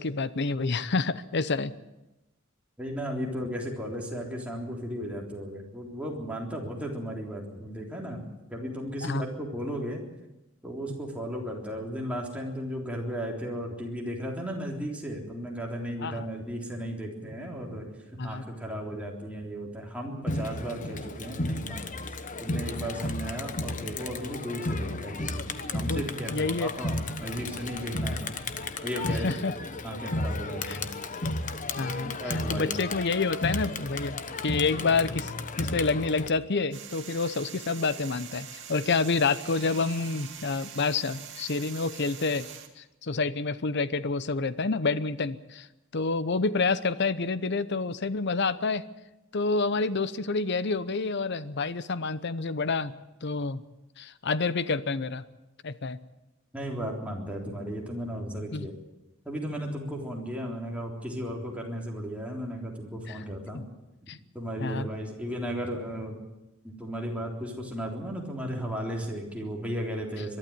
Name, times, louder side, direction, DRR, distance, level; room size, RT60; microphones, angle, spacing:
voice 1, 0.0-1.7 9.0-9.3 10.9-11.0 16.0-16.3 18.2-18.4 25.9-26.0 26.3-26.7 29.1-29.5 30.7-30.8 31.8-35.3 35.6-42.5 42.8-45.7 45.9-48.8 49.3-52.9 53.2-53.6 54.0-55.2 55.6-56.0 58.5-58.7 63.1-63.2 64.1-64.2 64.6-64.9, left 4 dB, 55° left, 15 dB, 0.8 m, -28 dB
voice 2, 2.8-8.3 8.5-10.0 10.6-21.9 22.4-25.4 25.7-28.2 28.8-29.5 29.8-30.9 31.1-31.3 31.8-32.8 56.5-58.7 59.3-63.6 64.0-64.1 64.3-66.2 66.6-70.4, equal, 5° right, -1 dB, 3.6 m, -35 dB
Crowd, 20.3-36.3, left 2 dB, 40° left, 1.1 m, -33 dB
sound 1, 36.7-42.7, right 9 dB, 60° right, 2.4 m, -44 dB
22.5 x 12.0 x 9.6 m, 0.98 s
head